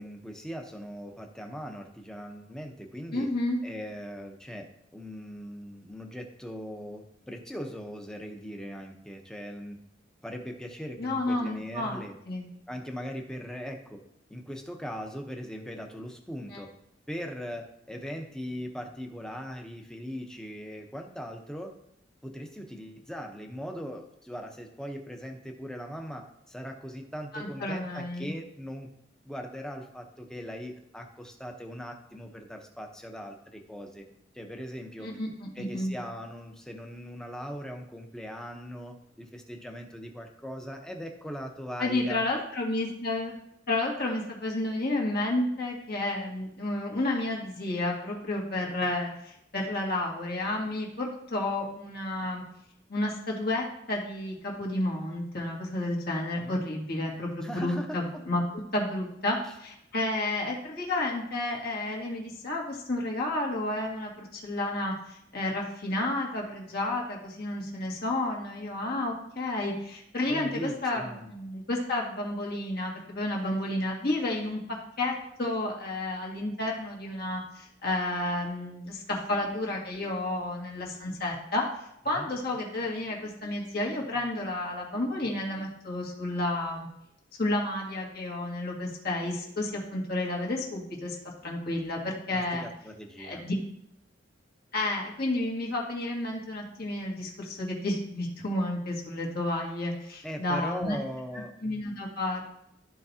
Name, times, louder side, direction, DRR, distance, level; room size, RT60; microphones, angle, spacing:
voice 1, 0.0-3.3 3.6-4.7 4.9-9.8 10.2-12.2 12.7-14.0 14.3-16.7 17.1-21.7 22.2-28.9 29.2-34.0 34.3-35.1 35.6-42.2 56.4-56.6 57.4-58.0 70.2-71.3 82.1-82.3 92.3-93.5 100.2-101.5, equal, 5° left, 3 dB, 0.8 m, -39 dB
voice 2, 3.1-3.6 11.0-12.0 12.3-12.5 16.5-16.6 27.3-28.3 35.0-35.9 41.8-43.3 43.7-52.4 52.9-58.4 58.7-74.6 75.0-75.1 75.4-81.7 82.0-86.9 87.4-91.2 91.4-92.6 93.2-93.5 94.7-101.0 101.6-102.4, left 2 dB, 55° left, -2 dB, 2.0 m, -31 dB
13.5 x 4.6 x 2.8 m, 0.77 s
head